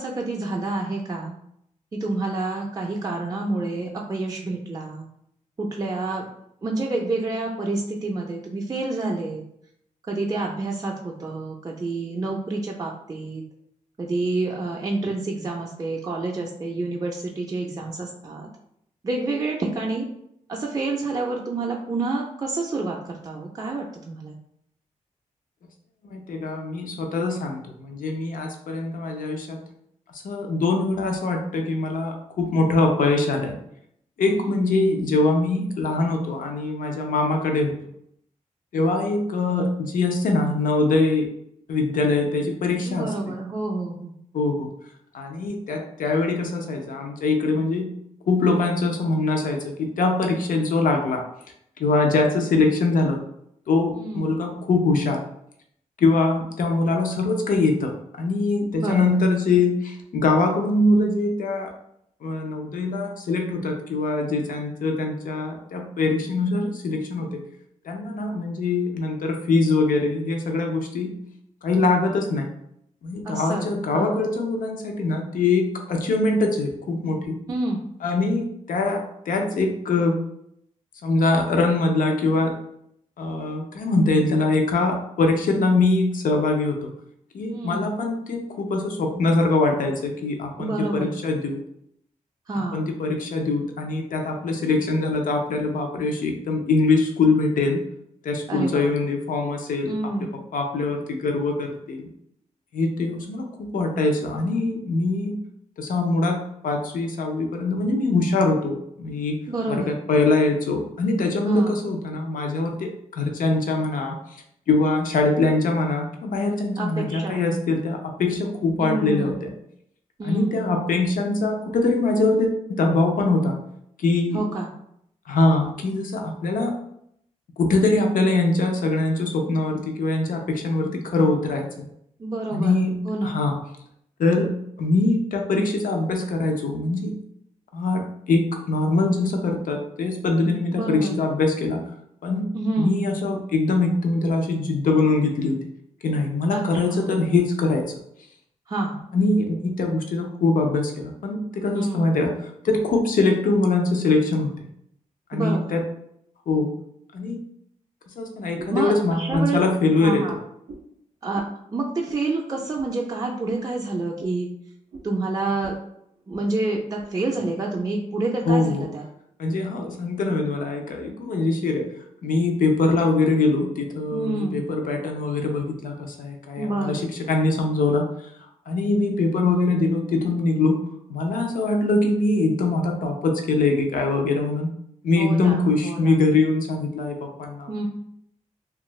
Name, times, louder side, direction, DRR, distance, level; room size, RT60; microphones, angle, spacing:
voice 1, 0.0-1.3 2.0-5.1 5.6-6.3 6.6-9.4 10.0-13.4 14.0-18.5 19.0-20.1 20.5-24.4 34.3-34.6 42.9-44.2 53.9-54.3 58.7-59.2 73.2-74.2 77.5-77.8 87.5-87.9 90.6-91.1 92.5-92.9 98.5-98.9 99.9-100.3 109.5-109.9 111.4-111.8 116.8-117.4 118.8-119.5 120.2-120.7 124.3-124.7 132.2-133.4 140.7-141.1 142.5-142.9 146.5-147.1 148.7-149.0 151.7-152.1 155.3-155.7 158.7-159.6 160.0-160.4 161.2-161.4 161.7-164.5 165.0-165.8 166.3-169.0 174.1-174.6 176.6-177.1 185.2-186.1 187.7-187.9, right 2 dB, 25° right, -1 dB, 0.4 m, -28 dB
voice 2, 26.1-29.6 30.2-33.5 34.2-37.7 38.7-41.3 41.7-43.1 44.3-44.7 45.1-47.9 48.3-51.2 51.8-53.2 53.7-55.2 56.0-57.9 58.2-61.7 62.2-67.4 67.8-71.2 71.6-72.5 73.0-77.4 78.0-80.2 81.0-82.5 83.2-86.9 87.3-91.6 92.7-97.8 98.2-102.1 102.7-105.4 105.8-109.4 109.7-114.2 114.7-119.5 120.2-123.6 124.0-124.4 125.3-126.7 127.6-131.9 132.5-133.6 134.2-137.1 137.7-141.8 142.2-142.5 142.8-145.6 146.0-147.8 149.1-152.3 152.6-154.7 155.3-155.8 156.5-156.7 157.1-157.4 158.2-160.2 168.5-168.9 169.4-171.9 172.2-177.0 177.3-178.0 178.7-180.8 181.1-184.7 185.0-187.7, left 3 dB, 90° left, 3 dB, 0.5 m, -23 dB
sound 1, 158.6-158.8 159.3-159.6 160.0-160.2 160.7-160.9 161.3-161.5 162.1-162.3 162.8-162.9 163.4-163.6 164.2-164.4 164.9-165.1 165.6-165.8 166.1-166.5 167.0-167.1 167.7-167.8, right 2 dB, 90° right, 0.5 m, -41 dB
2.6 x 2.4 x 3.0 m, 0.72 s
wide cardioid pair, 100°, 14 cm